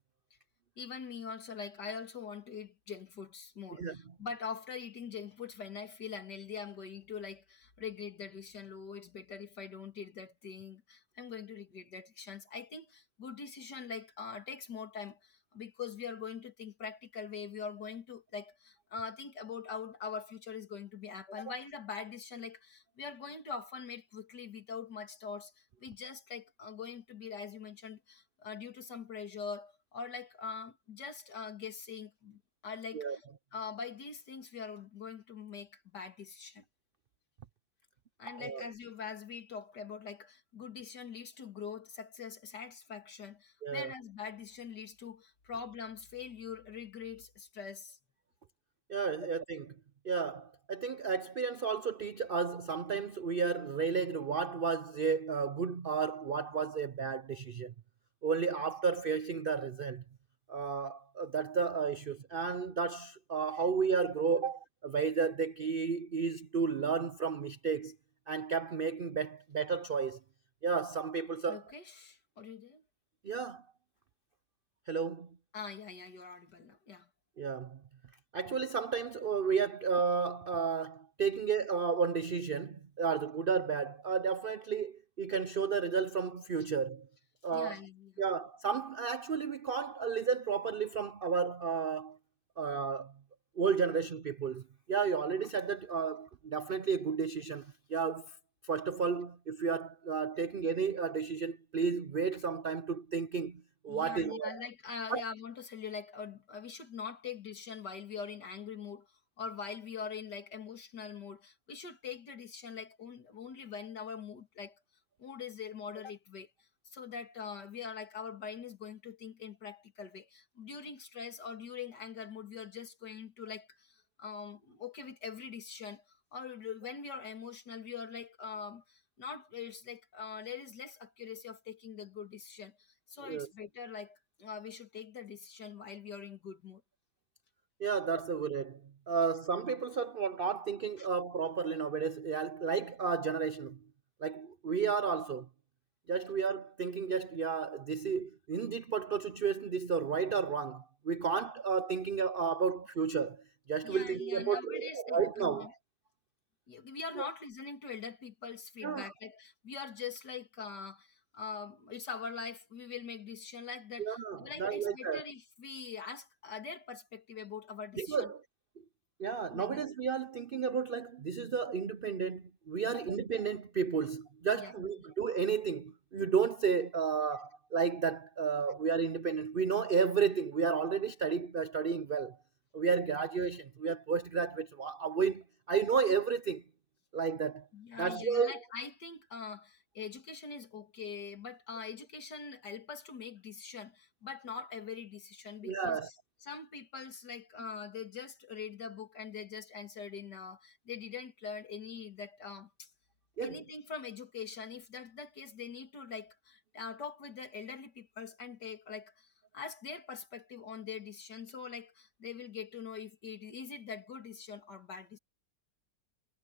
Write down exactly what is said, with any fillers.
Even me also, like I also want to eat junk foods more. Yeah. But after eating junk foods, when I feel unhealthy, I'm going to like regret that decision. Oh, it's better if I don't eat that thing. I'm going to regret that decisions. I think good decision like uh, takes more time because we are going to think practical way. We are going to like uh, think about how our future is going to be happen. While the bad decision, like we are going to often made quickly without much thoughts. We just like uh, going to be as you mentioned uh, due to some pressure or like um, just uh, guessing or like Yeah. uh, by these things we are going to make bad decision. And like Uh, as you as we talked about like good decision leads to growth success satisfaction, yeah. whereas bad decision leads to problems failure regrets stress. Yeah, I think. Yeah, I think experience also teach us. Sometimes we are realized what was a uh, good or what was a bad decision only after facing the result. Uh, that's the uh, issues, and that's uh, how we are grow. Whether the key is to learn from mistakes and kept making bet- better choice. Yeah, some people say, Lokesh, are you there? yeah, hello. Ah, yeah, yeah, you're audible now. Yeah. Yeah, actually, sometimes uh, we are uh, uh, taking a uh, one decision, are the good or bad. Uh, definitely, you can show the result from future. Uh, Yeah, yeah, yeah. yeah, some actually we can't uh, listen properly from our uh, uh, old generation people. Yeah, you already said that. Uh, definitely a good decision. Yeah, f- first of all, if you are uh, taking any uh, decision, please wait some time to thinking what Yeah, is. yeah, like uh, yeah, I want to tell you like uh, uh, we should not take decision while we are in angry mood or while we are in like emotional mood. We should take the decision like on, only when our mood like mood is a moderate way, so that uh, we are like our brain is going to think in practical way. During stress or during anger mood, we are just going to like um okay with every decision. Or when we are emotional, we are like um not it's like uh, there is less accuracy of taking the good decision, so it's Yes. better like uh, we should take the decision while we are in good mood. Yeah, that's a great. Uh, some people are not thinking uh, properly nowadays, yeah, like uh, generation, like we are also. Just we are thinking, just yeah, this is in this particular situation, this is the right or wrong. We can't uh, thinking uh, about future. Just will Yeah, thinking yeah. about Nowadays, like right now. uh, yeah, we are not listening to elder people's Yeah, feedback. Like we are just like uh, uh, it's our life. We will make decision like that. yeah, Like that it's like that. better if we ask uh, their perspective about our Because decision. yeah, Like nowadays we are thinking about like this is the independent. We are independent peoples. Just yeah, we do anything. You don't say uh, like that. Uh, we are independent. We know everything. We are already study uh, studying well. We are graduations. We are postgraduates. Wa- uh, We, I know everything like that. yeah, That's yeah. why. Like I think uh, education is okay, but uh, education help us to make decision, but not every decision because Yes. some people's like uh, they just read the book and they just answered in uh, they didn't learn any that um, Yeah. anything from education. If that's the case, they need to like uh, talk with the elderly peoples and take like ask their perspective on their decision. So like they will get to know if it is it that good decision or bad decision.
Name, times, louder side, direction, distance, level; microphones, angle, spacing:
voice 1, 0.8-33.2 33.5-36.6 38.2-48.0 49.2-49.3 71.5-72.8 75.5-77.1 87.5-88.1 103.9-109.1 109.4-114.8 115.2-116.5 116.8-126.0 126.3-136.8 141.0-141.1 153.8-155.7 156.7-168.3 169.5-169.8 172.9-173.0 174.5-174.9 187.7-196.0 196.4-202.9 203.4-215.2, left 6 dB, 70° left, 3.0 m, -43 dB
voice 2, 38.3-38.6 43.6-43.9 48.9-49.6 50.0-57.7 58.2-60.0 60.5-68.0 68.3-70.2 70.6-71.6 73.2-73.6 74.9-75.4 77.4-77.8 78.3-87.1 87.4-87.8 88.2-92.2 92.6-93.1 93.6-94.6 94.9-98.4 98.6-104.6 105.1-105.2 133.2-133.5 137.8-138.8 139.1-143.8 144.2-145.5 146.1-155.7 157.1-157.3 158.8-159.1 164.0-165.2 168.0-168.4 169.2-182.4 182.7-186.6 187.1-187.7 188.0-188.6 195.6-196.1 203.4-203.5, right 6 dB, 90° right, 0.4 m, -32 dB
omnidirectional pair, 1.9 m